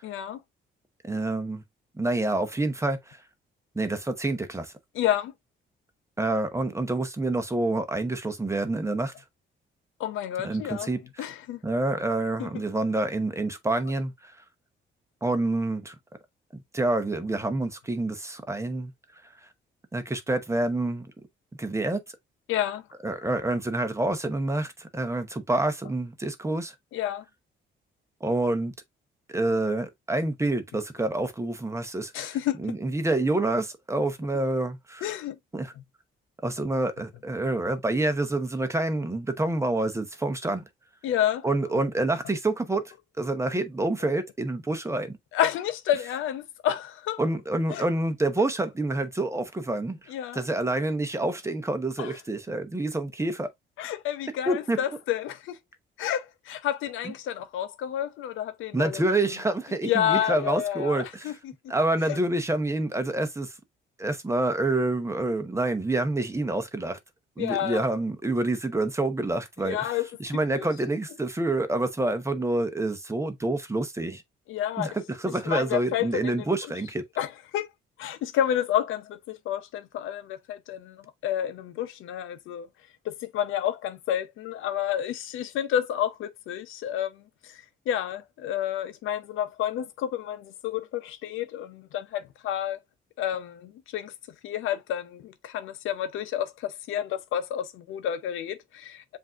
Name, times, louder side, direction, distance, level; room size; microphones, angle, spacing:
voice 1, 0.0-0.4 4.9-5.3 10.0-10.9 11.2-11.6 12.4-12.6 22.5-22.8 23.2-23.3 26.9-27.2 32.1-32.6 35.0-35.4 41.0-41.4 45.3-47.2 47.7-47.9 50.1-50.4 52.0-52.2 53.8-55.6 56.0-59.0 59.8-61.5 62.1-62.2 67.4-67.9 69.6-70.1 70.6-70.7 74.5-75.0 75.4-76.4 77.2-77.7 78.0-82.7 83.0-92.8 93.2-94.1 94.4-99.2, left 11 dB, 85° left, 0.7 m, -30 dB
voice 2, 1.0-1.6 2.0-3.2 3.7-4.7 6.2-9.1 10.4-11.2 11.6-14.3 15.2-15.9 16.7-18.9 19.9-21.1 21.6-22.0 23.0-26.7 28.2-28.7 29.3-35.1 35.5-35.7 36.4-40.6 41.4-42.8 43.2-45.2 47.2-53.5 54.5-54.8 57.0-57.1 58.7-61.3 61.7-63.5 64.0-67.0 67.4-69.9 70.2-74.2 74.8-77.0, right 2 dB, 15° right, 0.8 m, -27 dB
7.3 x 2.7 x 2.3 m
cardioid pair, 90°, 20 cm